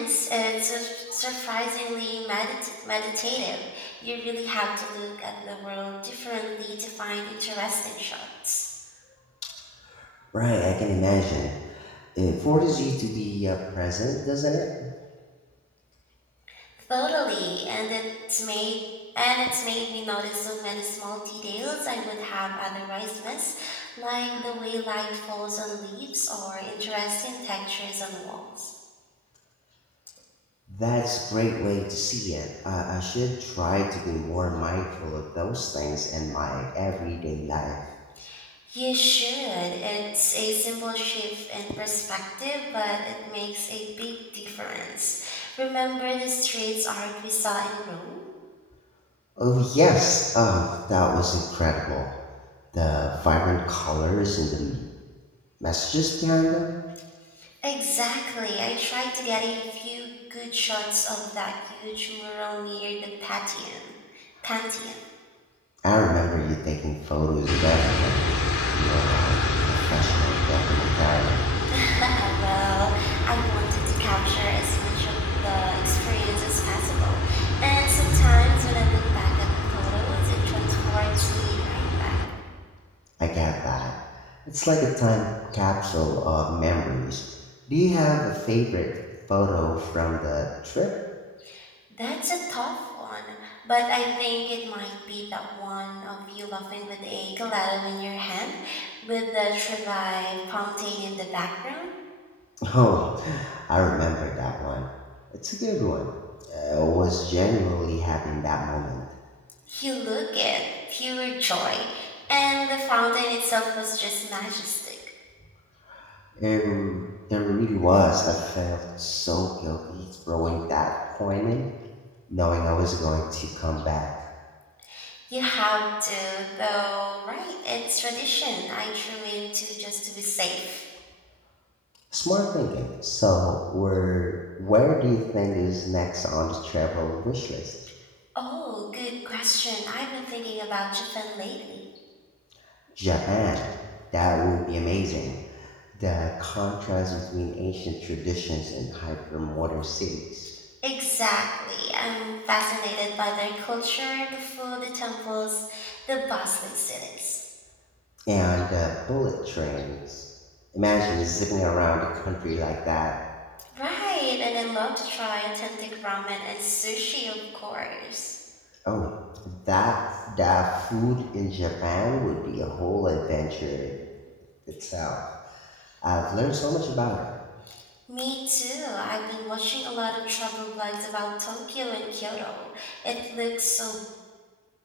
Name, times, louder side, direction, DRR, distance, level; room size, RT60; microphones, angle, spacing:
voice 1, 0.0-8.2 8.4-8.7 16.5-18.0 18.3-18.9 19.2-28.7 38.2-48.2 57.4-65.0 71.7-82.1 91.4-101.9 109.7-110.6 110.9-115.0 124.9-130.8 138.3-141.8 150.8-157.4 163.7-168.3 174.8-174.9 177.7-177.8 178.1-184.1, left 2 dB, 10° left, -1 dB, 7.0 m, -29 dB
voice 2, 10.3-14.9 30.7-37.8 49.4-52.1 52.7-54.9 55.6-56.7 64.4-64.5 65.8-69.4 69.7-71.5 83.2-87.2 87.7-88.9 89.3-90.9 102.6-104.8 105.4-106.1 106.5-109.0 115.8-121.7 122.3-124.3 132.1-137.7 143.0-143.7 144.1-150.5 158.3-160.3 160.7-163.1 168.8-169.1 169.4-170.0 170.3-173.9 174.8-177.3, left 1 dB, 30° left, -1 dB, 2.3 m, -25 dB
sound 1, 67.5-82.3, left 1 dB, 80° left, 3.6 m, -24 dB
28.0 x 26.0 x 6.7 m, 1.5 s
head